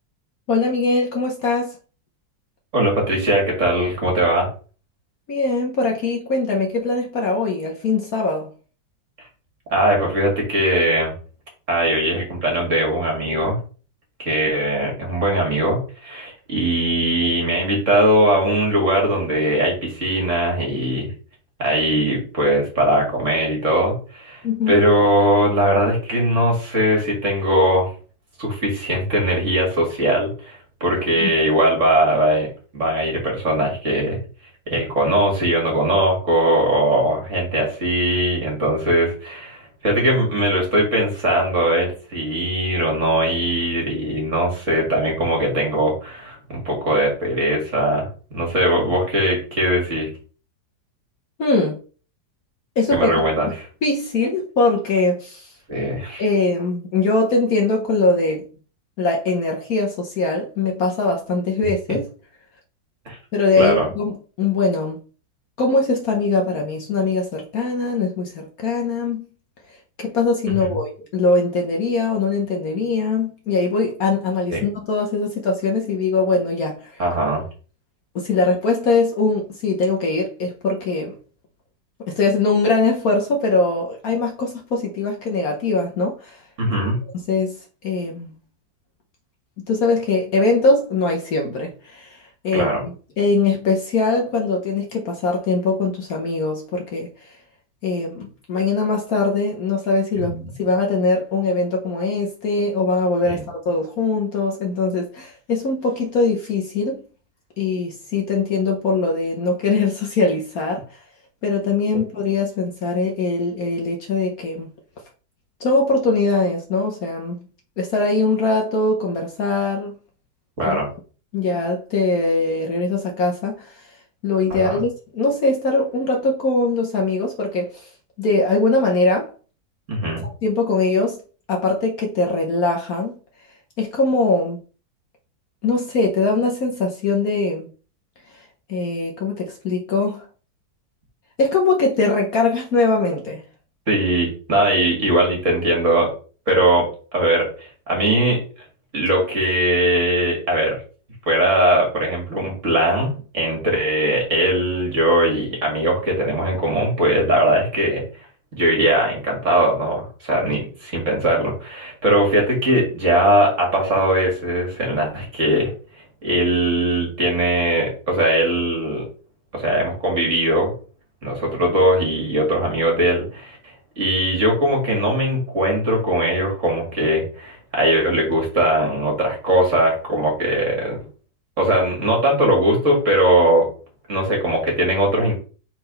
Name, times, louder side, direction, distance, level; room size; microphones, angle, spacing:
voice 1, 0.5-1.7 5.3-8.5 24.4-24.8 31.2-31.3 51.4-51.8 52.8-53.1 53.4-53.6 53.8-55.5 56.2-58.5 59.0-62.1 63.3-65.0 65.6-69.3 70.0-77.0 78.1-81.1 82.0-86.4 87.1-87.6 87.8-88.3 89.7-92.2 92.4-97.1 97.8-100.3 100.6-107.0 107.6-110.8 111.4-114.7 115.6-117.4 117.8-119.9 120.6-120.8 121.3-123.7 124.2-127.9 128.2-129.3 130.4-131.2 131.5-133.1 133.8-134.6 135.6-137.7 138.7-140.2 141.4-143.4, left 3 dB, 55° left, 1.3 m, -21 dB
voice 2, 2.7-4.5 9.7-11.1 11.7-13.6 14.2-21.1 21.6-27.9 28.4-32.5 32.7-34.2 34.7-50.1 52.9-53.5 55.7-56.3 63.1-63.2 63.6-63.9 70.5-70.7 74.5-74.6 77.0-77.4 86.6-87.0 92.5-92.8 100.3-100.5 103.2-103.4 120.6-120.9 124.5-124.8 129.9-130.2 143.9-146.1 146.5-146.9 147.1-148.4 148.9-150.8 151.3-158.0 158.5-165.7 166.2-169.1 169.5-170.7 171.2-173.6 174.0-181.0 181.6-183.7 184.1-185.3, right 1 dB, 40° right, 2.4 m, -20 dB
4.5 x 4.0 x 5.4 m
omnidirectional pair, 2.0 m